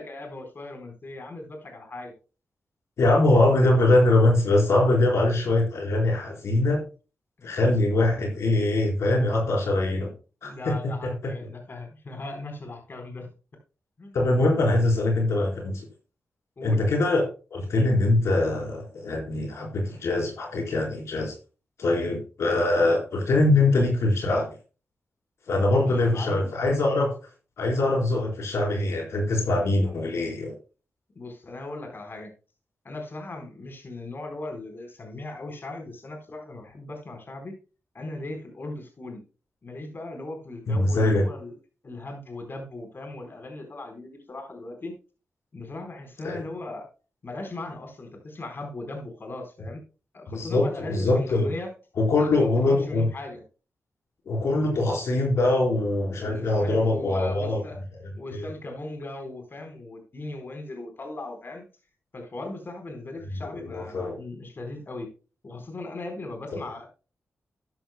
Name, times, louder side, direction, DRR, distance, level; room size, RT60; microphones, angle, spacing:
voice 1, 0.0-2.1 7.4-7.6 10.4-13.3 14.0-14.2 16.6-16.8 21.9-22.1 25.8-26.5 31.1-32.3 32.8-37.6 37.9-39.2 39.6-41.6 41.8-45.0 45.5-46.9 47.2-49.8 50.1-51.7 52.2-53.4 56.2-57.8 58.1-61.7 62.1-65.1 65.4-66.9, left 2 dB, 50° left, 4 dB, 4.2 m, -38 dB
voice 2, 3.0-6.8 7.4-10.1 10.4-10.8 11.0-11.1 14.1-15.9 16.6-21.3 21.8-24.5 25.5-27.1 27.6-30.5 40.7-41.2 46.2-46.4 50.3-51.5 52.0-53.1 54.3-57.6 58.3-58.5 63.7-64.2, left 2 dB, 85° left, 0 dB, 4.4 m, -23 dB
13.0 x 11.5 x 2.2 m, 0.33 s
cardioid pair, 60°, 5 cm